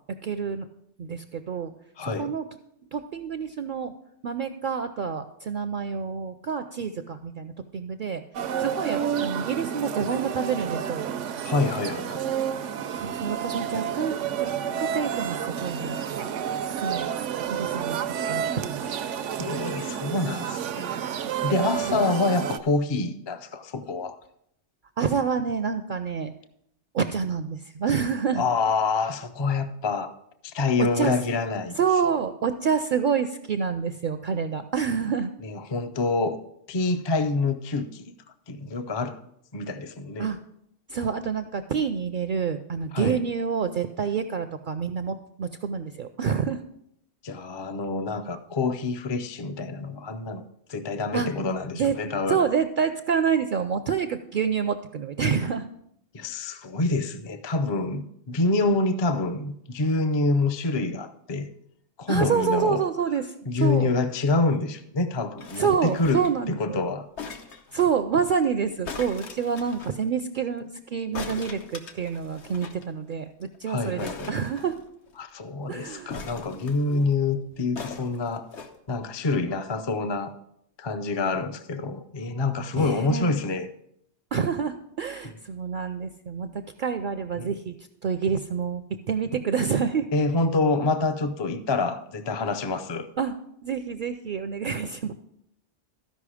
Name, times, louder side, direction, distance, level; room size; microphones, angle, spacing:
voice 1, 0.2-0.7 1.0-1.7 2.2-2.5 2.9-3.9 4.2-8.2 8.6-11.1 12.9-14.5 14.8-16.3 16.8-17.1 17.4-18.9 21.8-22.1 25.0-26.3 26.9-28.4 30.8-31.1 31.8-35.3 40.2-40.4 40.9-46.6 51.1-51.3 51.8-52.0 52.3-55.7 62.1-63.2 63.6-63.9 65.6-66.8 67.7-74.7 75.7-76.2 82.8-83.3 84.3-87.7 88.0-90.1 93.2-93.3 93.6-95.1, right 6 dB, 60° right, 0.5 m, -27 dB
voice 2, 2.0-2.3 11.4-12.2 19.4-20.9 21.4-24.2 28.3-30.1 30.4-31.8 35.4-36.4 36.7-38.1 38.5-39.2 39.5-40.3 42.9-43.2 47.2-50.4 50.7-52.4 56.1-61.5 62.0-62.8 63.5-66.2 66.5-67.1 73.7-74.3 75.2-78.4 78.9-80.3 80.8-83.7 85.2-85.3 87.4-87.6 90.1-93.1, left 3 dB, 40° left, 0.4 m, -26 dB
sound 1, 8.3-22.6, right 8 dB, 90° right, 0.9 m, -30 dB
sound 2, 65.4-66.5 67.2-67.9 68.8-70.0 71.1-72.8 73.1-73.2 73.4-73.6 74.0-75.2 76.1-77.0 77.8-78.7 79.5-79.6, left 4 dB, 70° left, 1.2 m, -40 dB
13.5 x 5.4 x 4.9 m
omnidirectional pair, 1.2 m